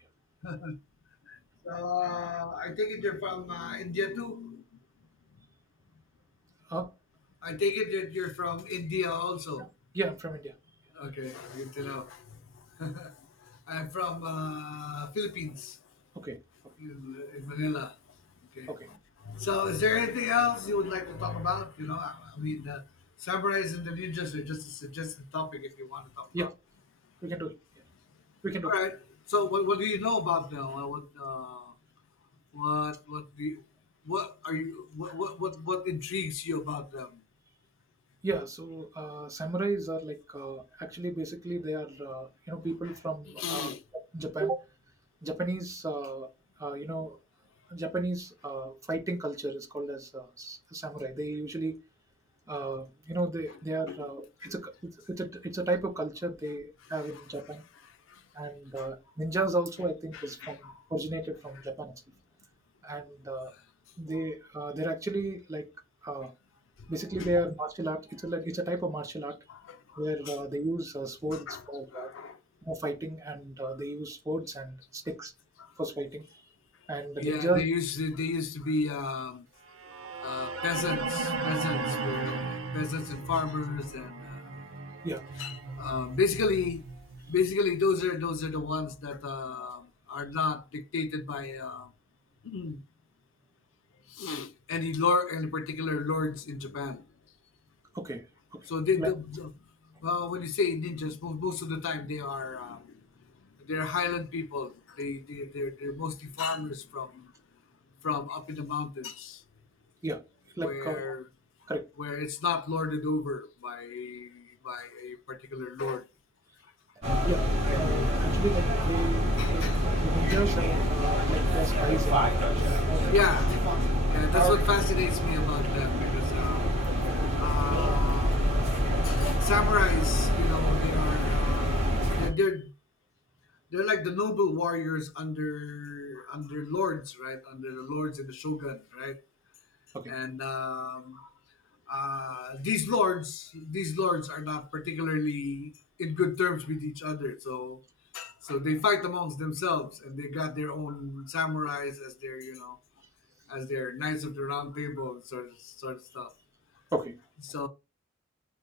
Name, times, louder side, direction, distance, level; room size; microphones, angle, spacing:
voice 1, 0.4-0.8 1.3-1.4 1.6-4.6 7.4-9.6 10.9-12.4 12.8-13.1 13.4-15.8 16.8-18.0 18.5-18.7 19.2-22.8 23.2-26.5 28.6-29.0 29.3-31.7 32.5-33.6 34.0-37.2 43.4-43.8 53.9-54.1 58.1-58.2 58.8-58.9 60.4-60.7 66.8-66.9 67.2-67.3 69.5-70.3 71.3-71.6 71.9-72.4 77.2-79.5 80.2-84.6 85.4-86.8 87.3-91.9 92.4-92.8 94.1-97.1 98.7-99.5 100.0-103.0 103.4-107.3 108.0-109.4 110.6-111.3 112.0-116.0 119.4-120.4 123.1-123.6 124.1-128.4 128.7-132.7 133.7-139.2 140.1-141.3 141.9-145.7 146.0-147.8 148.1-152.8 153.5-156.3 157.5-157.7, left 4 dB, 75° left, 0.5 m, -32 dB
voice 2, 9.9-10.5 16.2-16.4 18.7-19.0 26.3-26.5 27.2-27.5 28.4-28.7 38.2-43.7 44.1-44.6 45.2-46.3 46.6-47.2 47.7-51.8 52.5-54.7 55.0-57.6 58.3-60.6 60.9-61.9 62.8-63.5 64.0-65.7 66.0-66.3 66.9-69.4 70.0-72.1 72.6-75.3 75.8-76.4 76.9-77.6 85.0-85.2 97.9-98.3 98.5-98.6 99.0-99.1 110.0-110.2 110.6-111.1 111.7-111.8 117.2-122.3 122.6-123.1 132.3-132.4 139.9-140.1 156.9-157.1, right 2 dB, 15° right, 0.5 m, -34 dB
sound 1, 79.7-87.8, right 4 dB, 80° right, 0.6 m, -36 dB
sound 2, 117.0-132.3, equal, 35° right, 1.3 m, -26 dB
6.4 x 2.3 x 2.3 m
head